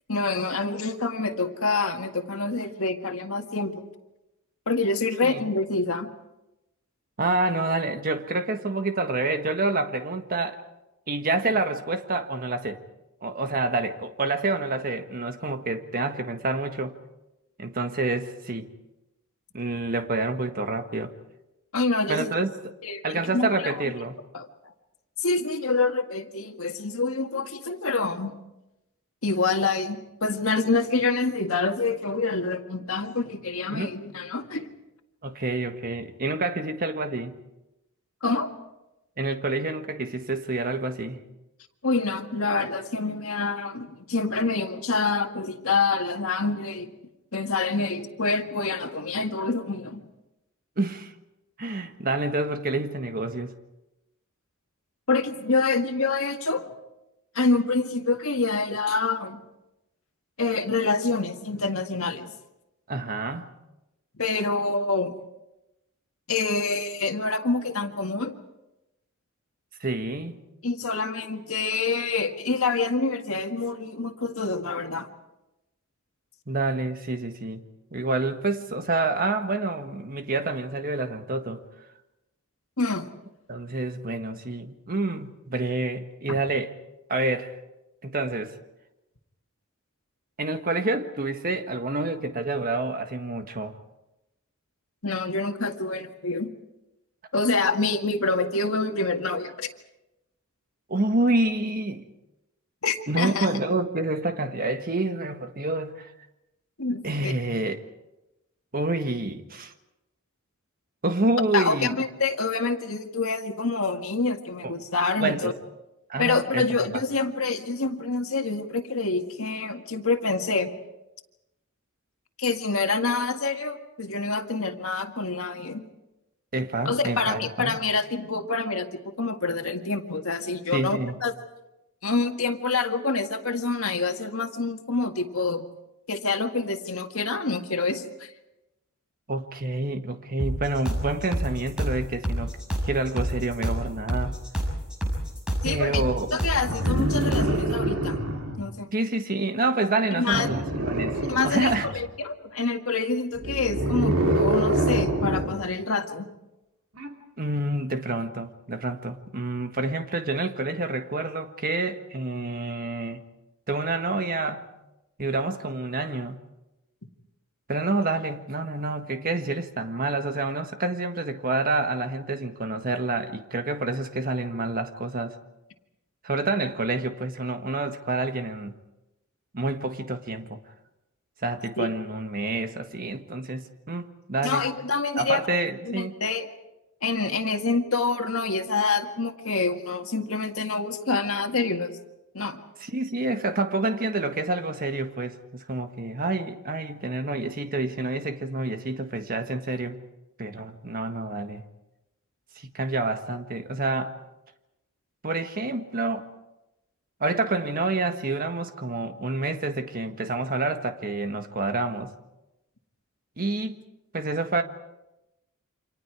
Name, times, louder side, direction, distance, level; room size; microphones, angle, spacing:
voice 1, 0.1-3.9 4.7-6.1 21.7-22.3 22.8-23.9 24.3-24.5 25.2-28.3 29.2-34.7 38.2-38.5 41.8-46.9 47.3-50.0 55.1-56.7 57.4-59.4 60.4-62.3 64.2-65.2 66.3-68.3 70.6-75.1 82.8-83.1 86.3-86.4 95.0-96.5 97.3-99.7 102.8-103.5 106.8-107.3 111.5-115.5 116.2-120.7 122.4-125.8 126.9-131.3 132.0-135.7 136.1-138.3 145.6-146.0 146.3-148.2 148.6-148.9 150.1-150.5 151.3-156.3 181.8-181.9 184.4-185.4 185.9-186.5 187.0-191.9 192.3-192.6, left 3 dB, 75° left, 1.9 m, -26 dB
voice 2, 7.2-10.6 11.1-12.8 13.2-16.9 17.6-18.7 19.5-21.1 22.1-22.5 23.0-24.2 33.7-34.0 35.2-37.3 39.2-41.2 50.8-51.1 51.6-53.5 62.9-63.5 69.8-70.4 76.5-77.6 77.9-81.6 83.5-86.7 87.1-87.5 88.0-88.5 90.4-93.8 100.9-102.0 103.1-106.1 107.0-107.8 108.7-109.7 111.0-112.0 114.6-114.7 115.2-115.5 116.1-117.0 126.5-127.8 130.7-131.1 139.3-142.5 142.8-144.3 145.6-146.3 148.9-151.2 151.4-151.9 157.4-163.2 163.7-164.7 165.2-166.4 167.7-175.4 176.2-178.7 179.5-180.6 181.4-184.6 185.1-186.2 192.8-200.0 200.4-201.6 202.6-204.2 205.2-206.3 207.2-212.1 213.4-213.7 214.1-214.6, right 2 dB, 45° right, 1.5 m, -28 dB
sound 1, 140.4-147.6, equal, 5° right, 6.4 m, -28 dB
sound 2, 146.6-148.6 150.3-152.0 153.3-155.6 157.0-157.1, right 1 dB, 80° right, 3.1 m, -26 dB
29.0 x 26.0 x 4.9 m
head